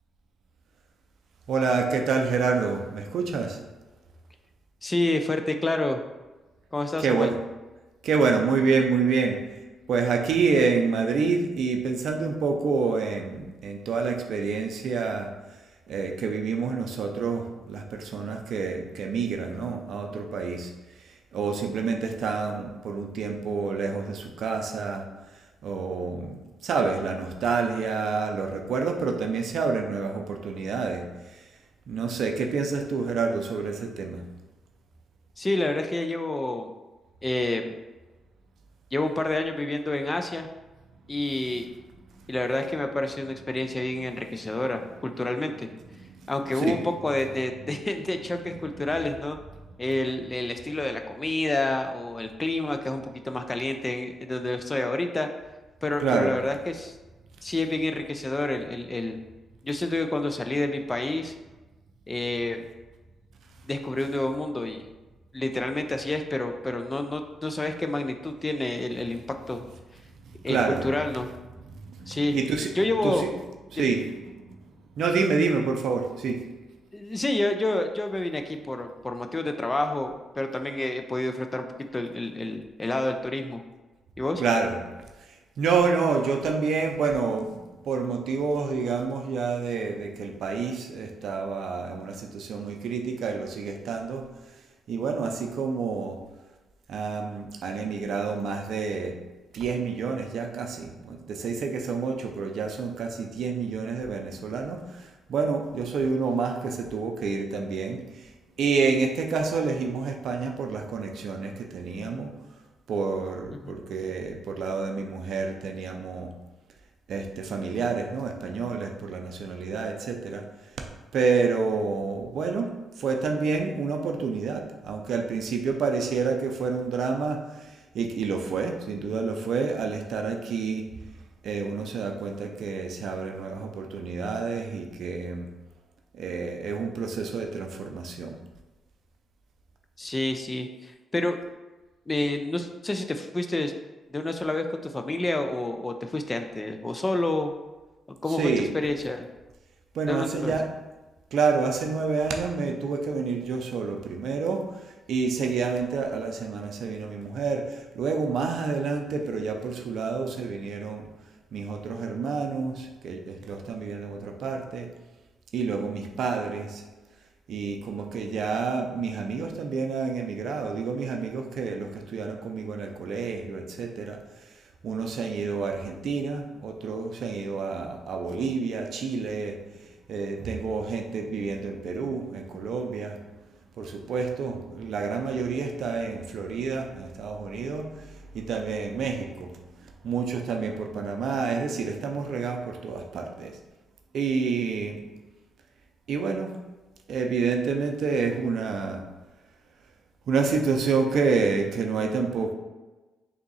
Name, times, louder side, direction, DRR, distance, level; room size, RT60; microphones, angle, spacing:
voice 1, 1.5-3.6 7.0-7.4 8.0-9.4 9.9-15.3 15.9-20.7 21.3-25.1 25.6-31.1 31.9-34.2 46.0-46.8 56.0-56.3 70.4-70.9 71.7-72.8 73.0-73.3 73.7-74.6 75.0-76.5 84.4-84.8 85.6-87.6 87.8-94.3 94.9-96.2 96.9-99.2 99.5-108.3 108.6-112.3 112.9-116.3 117.1-120.4 120.8-120.9 121.1-130.9 131.4-135.5 136.1-138.4 148.4-148.7 149.9-150.7 151.3-154.7 155.1-161.1 161.5-164.9 165.5-166.8 167.5-174.2 174.8-179.6 180.1-183.2 183.8-188.0 188.3-189.6 190.0-193.6 194.1-195.0 196.1-196.5 197.1-199.0 200.3-202.5, right 5 dB, 75° right, 3 dB, 0.5 m, -28 dB
voice 2, 4.8-6.0 6.7-7.3 35.4-36.7 37.2-37.7 38.9-40.5 41.1-41.7 42.3-45.7 46.3-49.4 49.8-55.3 55.8-56.9 57.4-59.2 59.6-61.3 62.1-62.6 63.6-64.8 65.3-69.6 70.4-71.3 72.1-72.3 72.7-73.3 76.9-81.7 81.9-83.6 84.2-84.4 113.6-113.7 140.0-141.4 142.1-143.7 144.1-147.5 148.1-148.5 148.7-149.3 150.1-150.5, left 2 dB, 25° left, 6 dB, 0.5 m, -28 dB
3.5 x 2.9 x 4.0 m, 1.2 s
supercardioid pair, 65°, 0 cm